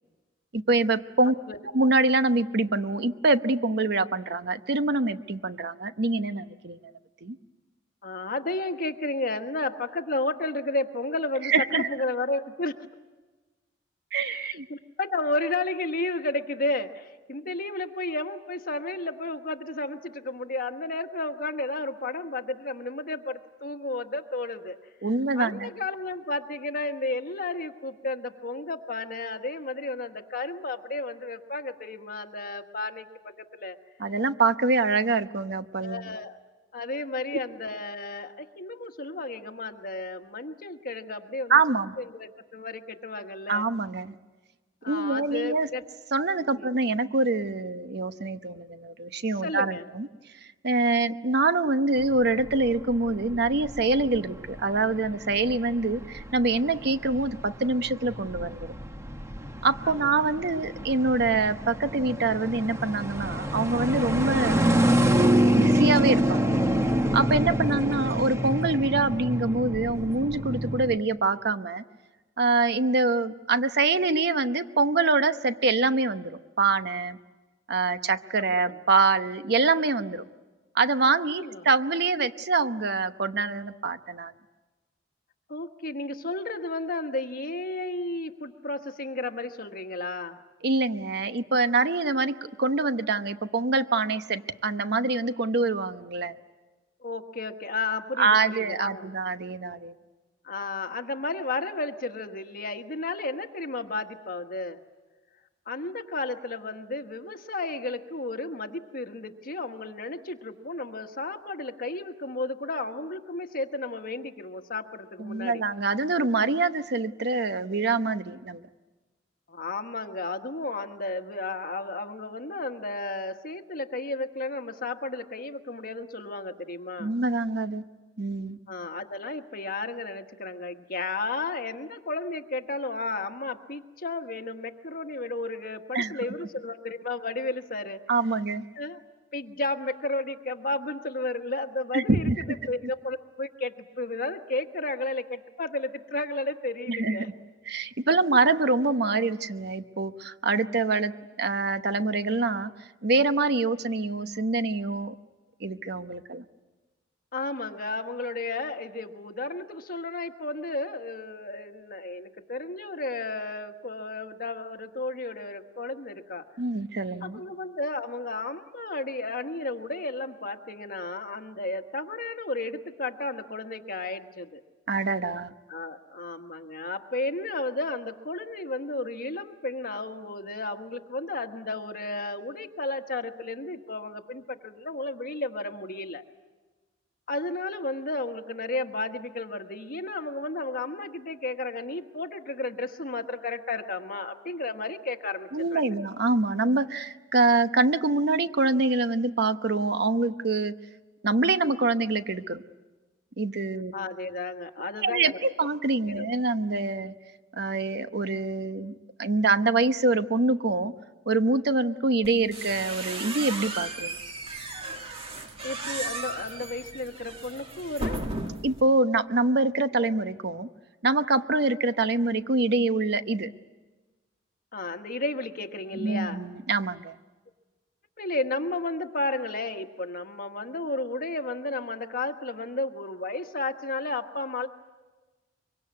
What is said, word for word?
இப்ப இப்ப பொங்கலுக்கு முன்னாடிலாம் நம்ம இப்படி பண்ணுவோம். இப்ப எப்படி பொங்கல் விழா பண்றாங்க? திருமணம் எப்படி பண்றாங்க? நீங்க என்ன நினைக்கிறீங்க அத பத்தி? ஆ அத ஏன் கேட்கிறீங்க? என்ன பக்கத்துல ஹோட்டல் இருக்குதே, பொங்கல வந்து சக்கர பொங்கல வர வச்சு நான் ஒரு நாளைக்கு லீவு கிடைக்குது. இந்த லீவுல போய் எவன் போய் சமையல்ல போய் உட்காந்துட்டு சமைச்சுட்டு இருக்க முடியும்? அந்த நேரத்துல உட்கார்ந்து ஏதாவது ஒரு படம் பார்த்துட்டு நம்ம நிம்மதியா படுத்து தூங்குவோம் தான் தோணுது. அந்த உண்மதாங்க. காலம்லாம் பார்த்தீங்கன்னா, இந்த எல்லாரையும் கூப்பிட்டு அந்த பொங்க பானை, அதே மாதிரி வந்து அந்த கரும்பு அப்படியே வந்து வைப்பாங்க தெரியுமா? அந்த பானைக்கு பக்கத்துல. அதெல்லாம் பார்க்கவே அழகா இருக்குங்க அ அப்பல்லாம். அதே மாரி அந்த இன்னமும் சொல்லுவாங்க எங்க அம்மா, அந்த மஞ்சள் கிழங்கு அப்படியே வந்து ஆமா. சுத்தி கட்டுற மாரி கட்டுவாங்கல்ல. ஆமாங்க. ஆ நீங்க அது நீங்க பின்ன சொன்னதுக்கு ம். அப்புறம் தான் எனக்கு ஒரு யோசனை தோணுதுங்க. ஒரு விஷயம் சொல்லுங்க. உதாரணம். அ நானும் வந்து ஒரு இடத்துல இருக்கும்போது நெறைய செயலிகள் இருக்கு. அதாவது அந்த செயலி வந்து நம்ம என்ன கேட்கிறோமோ அது பத்து நிமிஷத்துல கொண்டு வந்துரும். அப்போ ஆமா. நான் வந்து என்னோட பக்கத்து வீட்டார் வந்து என்ன பண்ணாங்கன்னா, அவங்க வந்து ரொம்ப பிஸியாவே இருப்பாங்க. அப்ப என்ன பண்ணாங்கன்னா, ஒரு பொங்கல் விழா அப்படிங்கும்போது அவங்க மூஞ்சி குடுத்து கூட வெளிய பார்க்காம, ஆ இந்த அந்த செயலிலேயே வந்து பொங்கலோட செட் எல்லாமே வந்துரும். பானை, அ சர்க்கரை, ஆமா. பால் எல்லாமே வந்துரும். அத வாங்கி ஆமா. ஸ்டவ்லயே வச்சு அவங்க கொண்டாடுறத பார்த்தேன் நானு. ஓகே. நீங்க சொல்றது வந்து அந்த ஏஐ ஃபுட் ப்ராசஸிங்கிற மாரி சொல்றீங்களா? இல்லங்க. இப்ப நெறைய இந்த மாரி கொ கொண்டு வந்துட்டாங்க. இப்ப பொங்கல் பானை செட் அந்த மாதிரி வந்து கொண்டு வருவாங்கல்ல. Okay, okay. ஆ புரியுது, அது புரியுது. ஆ. அதுதான். அதேதான், அதேதான். ஆ அந்த மாரி வரவழிச்சிடுறது இல்லையா? இதனால என்ன தெரியுமா பாதிப்பாவுது? அந்த காலத்துல வந்து விவசாயிகளுக்கு ஒரு மதிப்பு இருந்துச்சு. அவங்கள நெனச்சுட்டு இருப்போம். நம்ம சாப்பாடுல கை வைக்கும்போது கூட அவங்களுக்குமே சேர்த்து நம்ம வேண்டிக்கிருவோம் சாப்பிடுறதுக்கு முன்னாடி. உண்மதாங்க. அது வந்து ஒரு மரியாதை செலுத்துற விழா மாதிரி நம்ப. ஆமாங்க. அதுவும் அந்த வி அ அவ அவங்க வந்து அந்த சேத்துல கைய வைக்கலன்னா, நம்ம சாப்பாடுல கைய வைக்க முடியாதுன்னு சொல்லுவாங்க தெரியுமா? உண்மதாங்க அது. ம். ஆ அதெல்லாம் இப்ப யாருங்க நெனச்சுக்கிறாங்க? யா எந்த குழந்தைய கேட்டாலும், ஆ அம்மா பிட்ஸா வேணும், மெக்கரோனி வேணும். ஒரு படத்துல இவரு சொல்லுவாரு தெரியுமா? வடிவேலு சாரு. ஆமாங்க. அ பிட்ஸா, மெக்கரோனி, கபாப்ன்னு சொல்லுவாருல்ல. அந்த மாதிரி இருக்குது. இப்ப எங்க போனாலும் போய் கேட்டு இப்ப ஏதாவது கேட்கறாங்களா? இல்ல கெட்ட வார்த்தையில திட்டுறாங்களான்னே தெரியலங்க. இப்பல்லாம் மரபு ரொம்ப மாறிருச்சுங்க. இப்போ அடுத்த வள அ தலைமுறைகள்லாம் வேற மாரி யோசனையோ, சிந்தனையோ இருக்கு அவங்களுக்கெல்லாம். ஆமாங்க. அவங்களுடைய இது இப்ப உதாரணத்துக்கு சொல்லணும்னா, இப்ப வந்து அ ந எனக்கு தெரிஞ்ச ஒரு கொ த ஒரு தோழியோட ஒரு குழந்தை இருக்கா. ம். சொல்லுங்க. அவங்க வந்து அவங்க அம்மா அடி அணியிற உடையெல்லாம் பார்த்தீங்கன்னா, அந்த தவறான ஒரு எடுத்துக்காட்டா அந்த குழந்தைக்கு ஆயிடுச்சு அது. அடடா! ஆ ஆமாங்க. அப்ப என்ன ஆகுது, அந்த குழந்தை வந்து ஒரு இளம் பெண் ஆகும்போது, அவங்களுக்கு வந்து அந்த ஒரு உடை கலாச்சாரத்திலேருந்து இப்ப அவங்க பின்பற்றதுல அவங்களால வெளியில வர முடியல. அதனால வந்து அவங்களுக்கு நெறைய பாதிப்புகள் வருது. ஏன்னா, அவங்க வந்து அவங்க அம்மா கிட்டயே கேட்கறாங்க. "நீ போட்டுட்டு இருக்கிற ட்ரெஸ் மாத்திரம் கரெக்ட்டா இருக்காம்மா?" அப்படிங்கிற மாரி கேட்க ஆரம்பிச்சுடுறாங்க. உண்மைதான். ஆமா. நம்ப க கண்ணுக்கு முன்னாடி குழந்தைகள வந்து பார்க்குறோம். அவங்களுக்கு நம்மளே நம்ம குழந்தைகள கெடுக்குறோம். இது அதேதாங்க. நீங்க அதுதான் எப்படி எனக்கு பார்க்குறீங்க? புரியல. அந்த அ ஒரு இந்த அந்த வயசு ஒரு பொண்ணுக்கும், ஒரு மூத்தவருக்கும் இடையே இருக்க ஒரு இது எப்படி பார்க்குறீங்க? எப்படி அந்த அந்த வயசுல இருக்கிற பொண்ணுக்கு ஒரு இப்போ ந நம்ப இருக்கிற தலைமுறைக்கும், நமக்கு அப்புறம் இருக்கிற தலைமுறைக்கும் இடையே உள்ள இது. ஆ அந்த இடைவெளி கேட்கறீங்க இல்லையா? ம். ஆமாங்க. உண்மையிலேயே நம்ம வந்து பாருங்களேன், இப்ப நம்ம வந்து ஒரு உடைய வந்து நம்ம அந்த காலத்துல வந்து ஒரு வயசு ஆச்சுனாலே அப்பா, அம்மா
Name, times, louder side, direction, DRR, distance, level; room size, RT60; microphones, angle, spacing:
voice 1, 0.5-1.3 1.7-6.8 7.2-7.4 11.5-11.9 14.1-14.7 25.0-25.7 34.0-36.0 41.5-41.9 43.5-44.2 44.9-45.7 46.1-50.1 50.6-58.7 59.6-64.8 65.5-66.4 67.1-71.8 72.4-77.2 77.7-80.2 80.7-84.3 90.6-96.4 98.2-99.9 115.2-118.6 127.0-127.8 128.2-128.6 135.9-136.1 138.1-138.6 141.9-142.4 146.9-147.2 147.7-151.1 151.4-152.7 153.0-155.1 155.6-156.4 166.6-167.4 174.9-175.5 195.5-200.7 201.2-202.6 203.4-203.9 205.0-207.1 207.5-208.9 209.2-210.9 211.3-214.2 218.6-220.7 221.0-223.5 225.9-227.1, right 3 dB, 65° right, 11 dB, 0.9 m, -25 dB
voice 2, 8.0-12.7 14.2-24.8 25.3-33.8 35.8-36.4 36.7-41.5 42.0-43.7 44.8-45.8 46.5-46.7 49.4-49.8 59.8-60.1 67.9-68.1 78.5-78.7 81.4-81.7 85.5-90.4 97.0-99.1 100.4-104.8 105.7-115.6 119.5-127.1 128.7-138.0 138.8-139.0 139.3-147.3 157.3-166.4 167.2-174.6 175.7-186.2 187.3-195.8 203.9-205.4 206.1-206.3 215.6-218.2 224.7-226.4 228.2-234.7, left 2 dB, 55° left, 7 dB, 1.4 m, -33 dB
sound 1, 52.0-71.0, equal, 15° right, 1.1 m, -27 dB
sound 2, 212.2-218.8, right 2 dB, 35° right, 1.9 m, -35 dB
24.0 x 24.0 x 9.5 m, 1.2 s
head